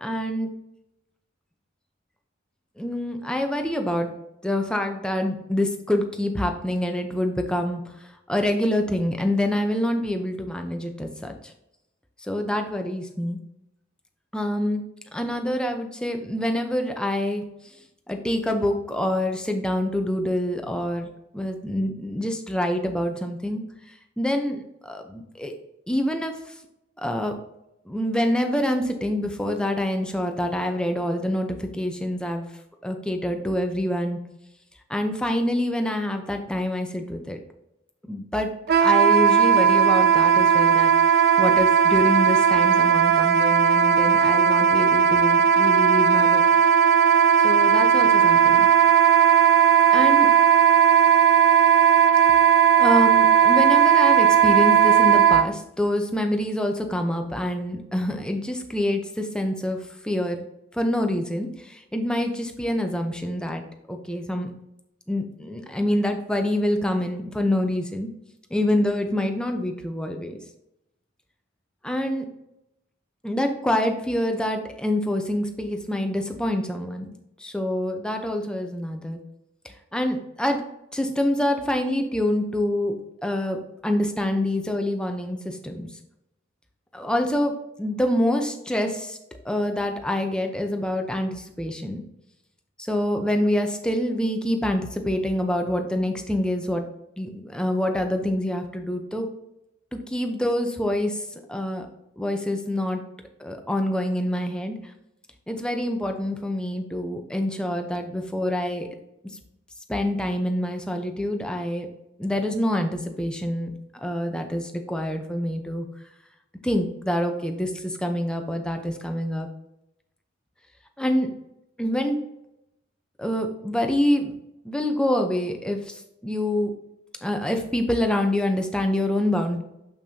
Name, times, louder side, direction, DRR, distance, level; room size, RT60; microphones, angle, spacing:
voice 1, 0.0-0.5 2.8-7.8 8.3-11.5 12.2-13.4 14.3-14.8 15.1-17.4 18.1-21.1 21.3-23.6 24.2-25.5 25.9-26.6 27.0-27.3 27.9-32.5 32.8-34.2 34.9-37.4 38.1-38.5 38.8-46.4 47.4-48.7 49.9-50.3 52.8-59.8 60.0-60.4 60.7-63.6 63.9-64.5 65.1-68.1 68.5-70.4 71.8-72.3 73.2-77.1 77.4-79.2 79.6-80.6 80.9-82.9 83.2-85.9 86.9-87.5 87.8-89.2 89.4-92.0 92.9-96.9 97.2-99.3 99.9-101.9 102.2-103.0 103.4-104.8 105.5-108.9 109.9-111.9 112.2-115.9 116.6-119.5 121.0-121.3 121.8-122.2 123.2-124.3 124.6-126.7 127.2-129.6, left 1 dB, 5° left, 4 dB, 0.7 m, -26 dB
Wind instrument woodwind instrument, 38.7-55.5, right 7 dB, 55° right, 0.4 m, -17 dB
6.9 x 5.9 x 2.7 m, 0.85 s
head